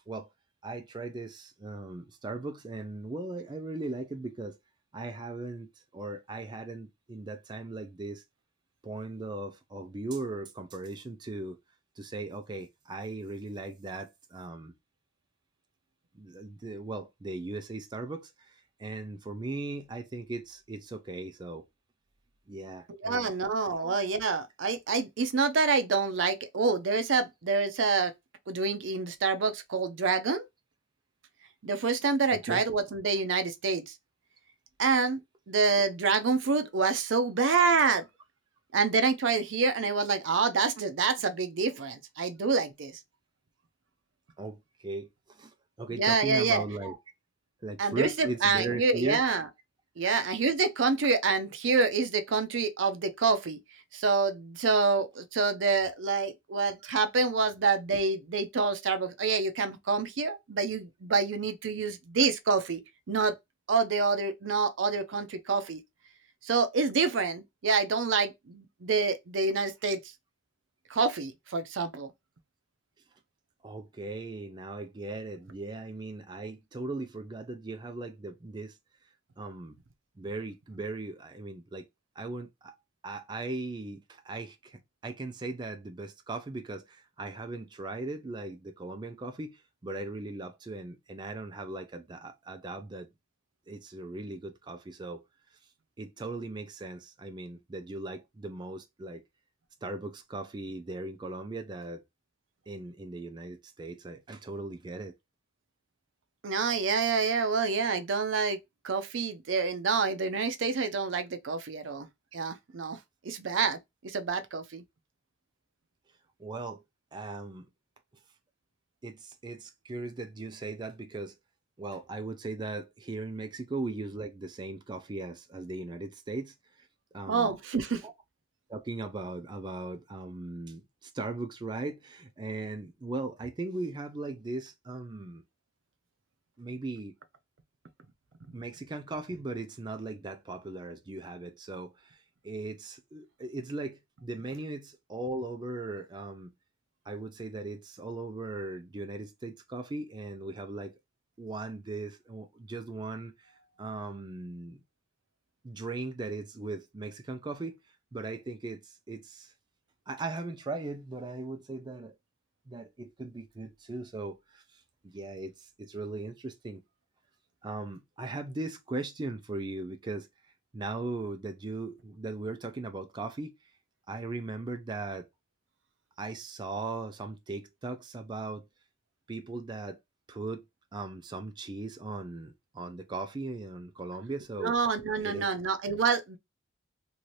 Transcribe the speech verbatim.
Well, I tried this um, Starbucks, and well, I, I really like it because I haven't, or I hadn't in that time, like this point of of view or comparison to to say, okay, I really like that. Um, the, well, the U S A Starbucks, and for me, I think it's it's okay. So yeah, Yeah, um, no. Well, yeah. I, I, it's not that I don't like it. Oh, there is a, there is a drink in Starbucks called Dragon. The first time that I tried okay. was in the United States, and the dragon fruit was so bad. And then I tried here, and I was like, "Oh, that's the, that's a big difference. I do like this." Okay, okay. Yeah, Talking yeah, yeah. about like like And there's fruits, the it's uh, better here, here. yeah, yeah. And here's the country, and here is the country of the coffee. So, so, so the like what happened was that they they told Starbucks, "Oh yeah, you can come here, but you but you need to use this coffee, not all the other no other country coffee." So it's different. Yeah, I don't like the the United States coffee, for example. Okay, now I get it. Yeah, I mean, I totally forgot that you have like the this um very very. I mean, like I wouldn't. I I I ca- I can say that the best coffee because I haven't tried it like the Colombian coffee, but I really love to, and and I don't have like a, dou- a doubt that it's a really good coffee. So it totally makes sense. I mean, that you like the most like Starbucks coffee there in Colombia that in in the United States. I, I totally get it. No, yeah, yeah, yeah. Well, yeah, I don't like coffee there. No, in the United States, I don't like the coffee at all. Yeah, no, it's bad. It's a bad coffee. Well, um, it's it's curious that you say that because well, I would say that here in Mexico we use like the same coffee as as the United States. Oh, Um, talking about about um Starbucks, right? And well, I think we have like this um maybe Mexican coffee, but it's not like that popular as you have it. So it's it's like the menu. It's all over. Um, I would say that it's all over the United States coffee, and we have like one this just one um, drink that is with Mexican coffee. But I think it's it's. I, I haven't tried it, but I would say that that it could be good too. So yeah, it's it's really interesting. um, I have this question for you because now that you that we're talking about coffee, I remember that I saw some TikToks about people that put um some cheese on on the coffee in Colombia. So no, no, no, it, no, no. It was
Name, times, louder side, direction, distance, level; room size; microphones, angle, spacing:
voice 1, 0.6-4.6 4.9-8.2 8.8-11.6 12.0-14.7 16.1-21.7 22.5-23.3 23.7-24.0 32.5-32.6 44.4-47.0 47.6-49.2 50.0-50.1 73.6-78.8 79.4-79.8 80.2-81.9 82.2-82.7 83.0-93.1 93.7-95.2 96.0-99.2 99.8-102.0 102.7-105.1 116.4-116.8 117.1-117.7 119.0-121.4 121.8-126.9 127.1-127.5 128.0-128.1 128.7-135.4 136.6-137.1 138.5-146.5 147.1-150.9 151.4-153.5 153.8-154.8 155.6-157.8 158.1-159.5 160.1-162.2 162.7-164.6 165.0-166.8 167.6-170.3 170.7-173.5 174.1-175.3 176.2-178.7 179.3-180.0 180.3-180.7 180.9-184.8 185.2-185.5, right 2 dB, 25° right, 0.3 m, -38 dB
voice 2, 23.0-28.1 28.5-30.5 31.6-34.0 34.8-35.2 35.5-38.1 38.7-43.0 45.9-46.6 47.8-49.5 50.0-53.6 53.9-62.8 63.1-63.3 63.7-65.8 66.4-70.0 70.9-72.1 106.4-108.6 108.8-112.1 112.3-113.8 114.0-114.8 127.3-128.0 138.5-138.6 184.6-186.4, right 4 dB, 80° right, 0.5 m, -27 dB
2.8 x 2.5 x 3.1 m
head